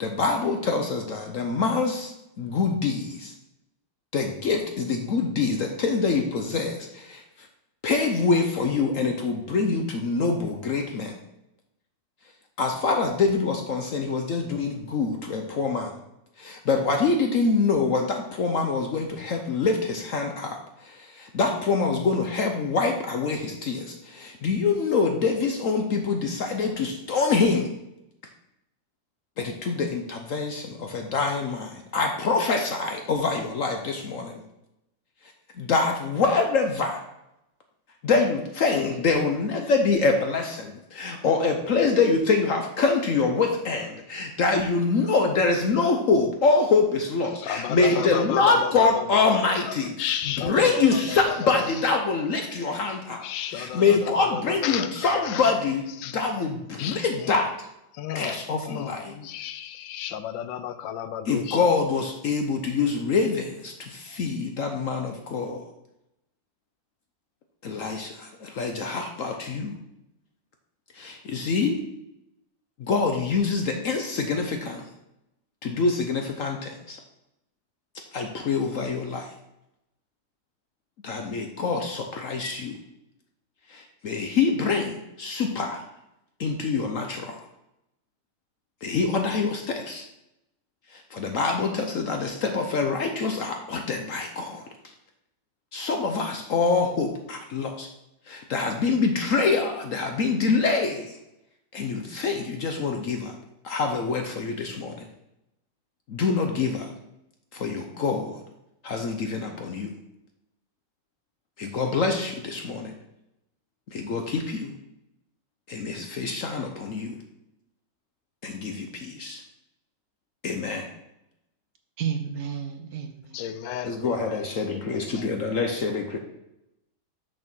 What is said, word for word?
The Bible tells us that the man's good deeds, the gift is the good deeds, the things that you possess, pave way for you, and it will bring you to noble, great men. As far as David was concerned, he was just doing good to a poor man. But what he didn't know was that poor man was going to help lift his hand up. That poor man was going to help wipe away his tears. Do you know David's own people decided to stone him? But he took the intervention of a dying man. I prophesy over your life this morning that wherever that you think there will never be a blessing, or a place that you think you have come to your wit's end, that you know there is no hope, all hope is lost. May the Lord God Almighty bring you somebody that will lift your hand up. May God bring you somebody that will break that curse of life. If God was able to use ravens to feed that man of God, Elijah, Elijah, how about you? You see, God uses the insignificant to do significant things. I pray over your life that may God surprise you. May He bring super into your natural. May He order your steps. For the Bible tells us that the steps of a righteous are ordered by God. Some of us, all hope are lost. There has been betrayal, there have been delays, and you think you just want to give up. I have a word for you this morning. Do not give up, for your God hasn't given up on you. May God bless you this morning. May God keep you, and may His face shine upon you and give you peace. Amen. Amen. Amen. Let's go ahead and share the grace together. Let's share the grace.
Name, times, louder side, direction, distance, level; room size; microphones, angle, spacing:
voice 1, 0.0-3.3 4.1-7.5 7.8-11.2 12.6-15.9 16.4-27.7 29.4-34.4 35.2-37.0 38.0-55.9 56.1-57.7 58.1-59.3 61.2-65.6 67.6-69.8 70.9-71.8 72.8-74.9 75.6-77.0 78.1-79.3 81.0-82.8 83.7-85.8 86.4-87.4 88.8-90.0 90.9-94.7 95.7-97.9 98.3-101.2 101.7-103.3 103.6-105.1 106.1-106.9 107.5-108.4 108.8-109.9 111.6-112.9 113.9-114.8 115.7-117.2 118.4-119.4 120.4-120.9 123.8-126.2, left 4 dB, 65° left, 0.8 m, -25 dB
voice 2, 47.4-48.7 50.0-50.8 53.2-53.8 54.5-54.9 55.2-55.4 56.0-56.2 56.8-57.0 58.0-58.4 58.7-61.6 123.3-124.4 125.1-125.2, left 10 dB, 85° left, 1.3 m, -32 dB
voice 3, 122.0-123.6, right 7 dB, 65° right, 1.0 m, -32 dB
6.6 x 4.3 x 6.0 m
omnidirectional pair, 2.0 m